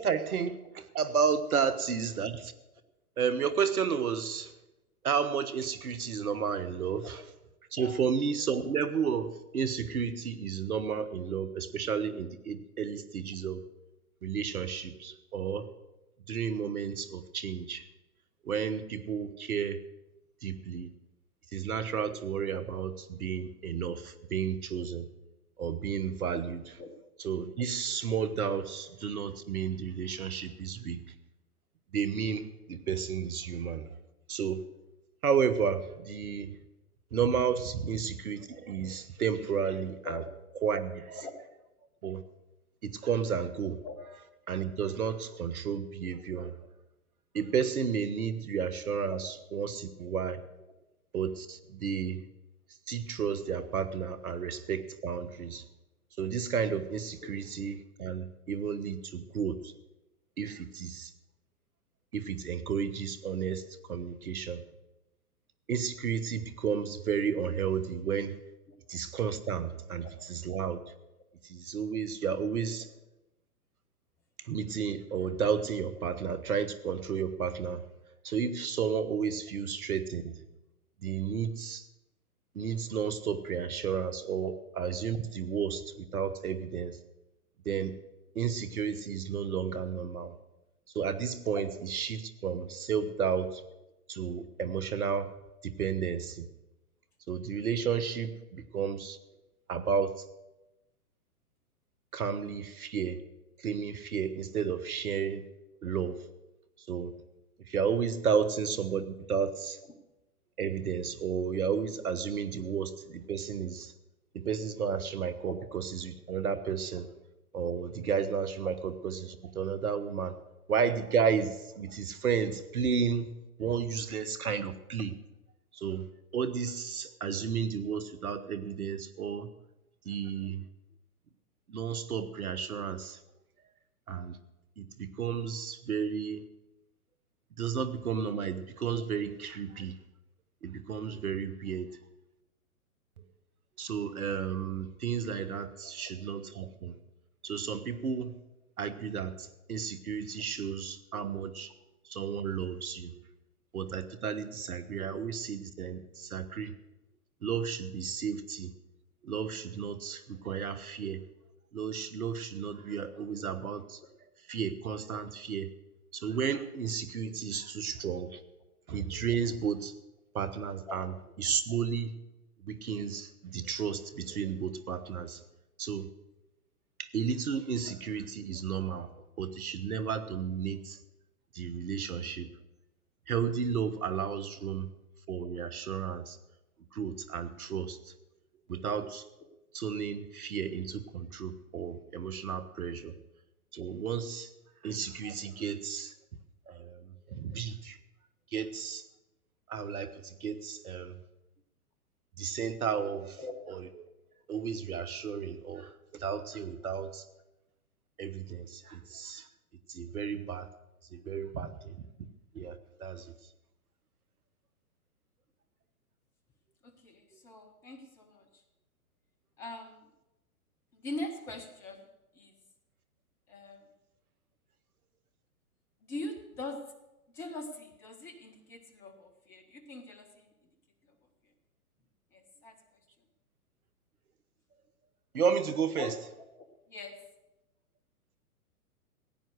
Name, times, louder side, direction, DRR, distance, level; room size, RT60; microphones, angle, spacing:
voice 1, 0.0-2.5 3.2-4.6 5.0-7.2 7.7-13.6 14.2-15.7 16.3-17.8 18.4-19.8 20.4-20.9 21.5-25.1 25.6-26.8 27.2-31.0 31.9-33.9 34.3-34.7 35.2-36.6 37.1-40.2 40.6-41.2 42.0-42.2 42.8-43.8 44.5-46.5 47.3-50.4 51.1-52.2 52.9-55.6 56.2-59.7 60.4-61.1 62.1-63.6 63.9-64.6 65.7-68.4 68.9-70.9 71.4-72.9 74.4-77.9 78.2-80.4 81.0-81.8 82.5-87.0 87.6-88.0 88.3-90.4 90.9-93.6 94.1-95.3 95.6-96.5 97.3-99.2 99.7-100.2 102.1-103.2 103.6-105.4 105.8-106.2 106.8-107.1 107.6-109.8 110.6-113.9 114.3-117.1 117.5-120.4 120.7-123.3 123.6-125.2 125.7-129.5 130.0-130.6 131.7-133.2 134.1-134.4 134.8-136.4 137.6-140.0 140.6-141.9 143.8-147.0 147.4-148.3 148.8-151.7 152.0-153.2 153.7-156.7 157.4-158.7 159.2-161.2 161.7-164.0 164.5-165.7 166.1-168.4 168.9-169.9 170.3-171.1 171.4-172.1 172.6-175.4 175.8-176.1 177.0-181.0 181.5-182.5 183.3-184.9 185.3-186.4 186.9-188.1 188.7-189.3 189.7-193.1 193.7-194.5 194.8-196.1 196.7-198.0 198.5-199.0 199.7-201.1 202.4-203.4 203.7-204.1 204.5-207.2 208.2-209.5 209.9-210.7 211.1-212.0 212.5-213.3 235.3-236.1, right 7 dB, 70° right, 12 dB, 1.3 m, -32 dB
voice 2, 216.8-218.6 219.6-220.1 220.9-222.1 222.3-222.6 223.5-223.9 226.0-226.8 227.3-230.5 231.0-231.1 232.3-232.8 236.0-236.2 236.6-237.1, left 2 dB, 5° left, 7 dB, 0.4 m, -42 dB
15.5 x 9.3 x 6.3 m, 0.96 s
figure-of-eight pair, 120°, 45 cm